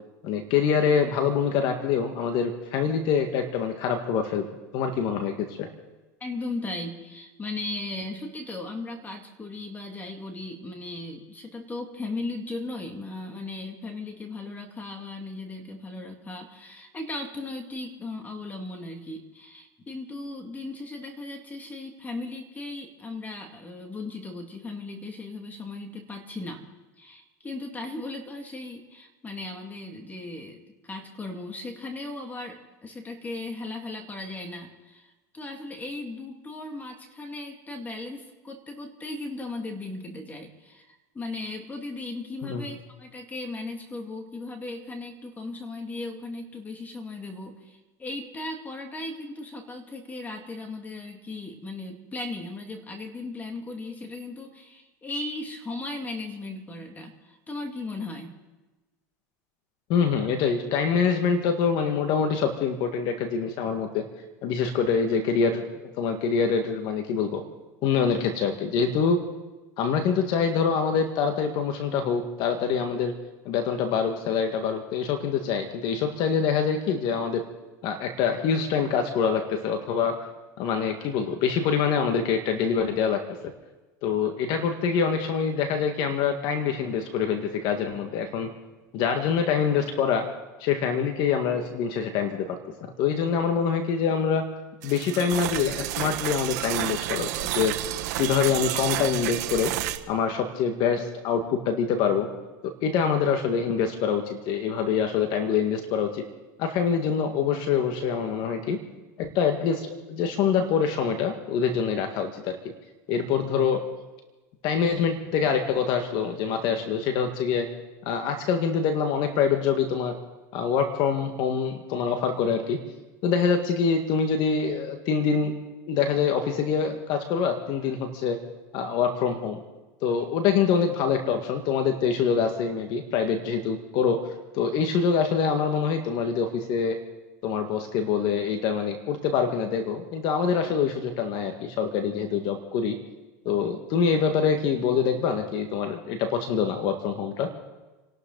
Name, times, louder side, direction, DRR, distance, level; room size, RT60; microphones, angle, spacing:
voice 1, 0.2-4.5 4.7-5.7 42.4-42.6 59.9-64.0 64.4-65.7 66.0-67.4 67.8-69.2 69.8-73.1 73.4-77.4 77.8-80.3 80.6-83.5 84.0-88.5 88.9-90.3 90.6-94.4 94.8-97.7 98.2-99.7 100.1-102.3 102.6-106.2 106.6-108.8 109.2-112.7 113.1-113.8 114.6-117.7 118.0-120.1 120.5-122.8 123.2-125.5 125.9-128.4 128.7-129.6 130.0-134.2 134.5-137.0 137.4-143.0 143.4-147.5, left 6 dB, 55° left, 5 dB, 1.8 m, -25 dB
voice 2, 6.2-26.6 27.0-58.4, left 2 dB, 20° left, 3 dB, 2.3 m, -37 dB
sound 1, 94.8-100.0, right 14 dB, 75° right, 1.3 m, -30 dB
29.5 x 12.0 x 4.0 m, 1.1 s
supercardioid pair, 110°, 9 cm